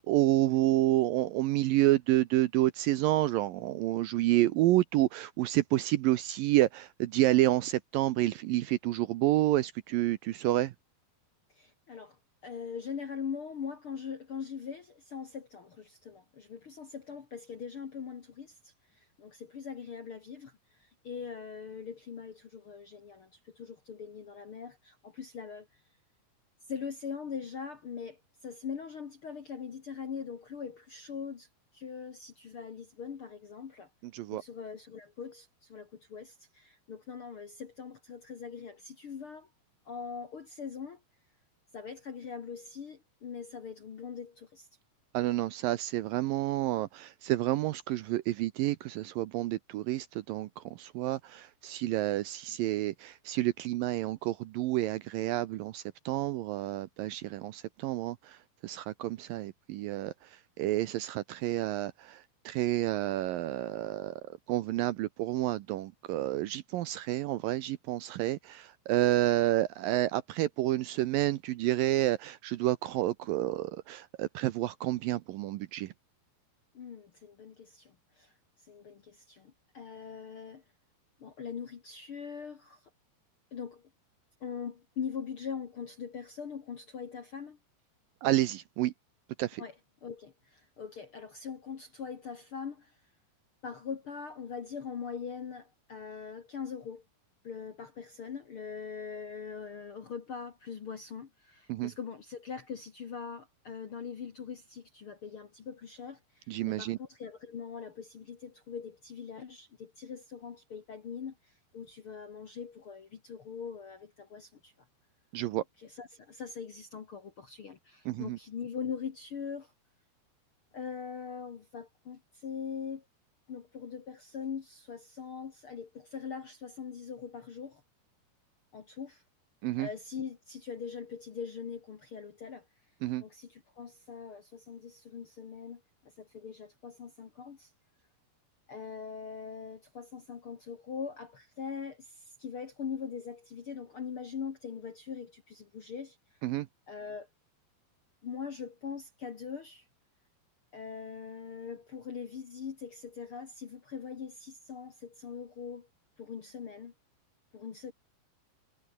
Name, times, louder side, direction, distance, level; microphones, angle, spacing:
voice 1, 0.0-10.7 34.1-34.4 45.1-58.4 58.6-60.1 60.6-75.9 88.2-88.9 89.4-89.6 101.7-101.9 106.5-107.0 115.3-115.6 118.1-118.4 129.6-129.9 133.0-133.2 146.4-146.7, right 15 dB, 75° right, 2.2 m, -29 dB
voice 2, 11.5-25.8 26.7-31.5 31.7-33.9 34.3-39.5 39.8-41.0 41.7-44.7 76.7-78.3 78.6-80.6 81.2-82.9 83.5-83.9 84.4-87.6 89.6-93.0 93.6-97.0 97.4-114.7 115.8-119.7 120.7-123.0 123.5-127.8 128.7-129.2 129.8-132.6 133.2-137.7 138.7-146.4 146.9-147.3 148.2-149.9 150.7-155.9 156.2-156.9 157.5-157.9, left 6 dB, 55° left, 1.6 m, -42 dB
omnidirectional pair, 4.7 m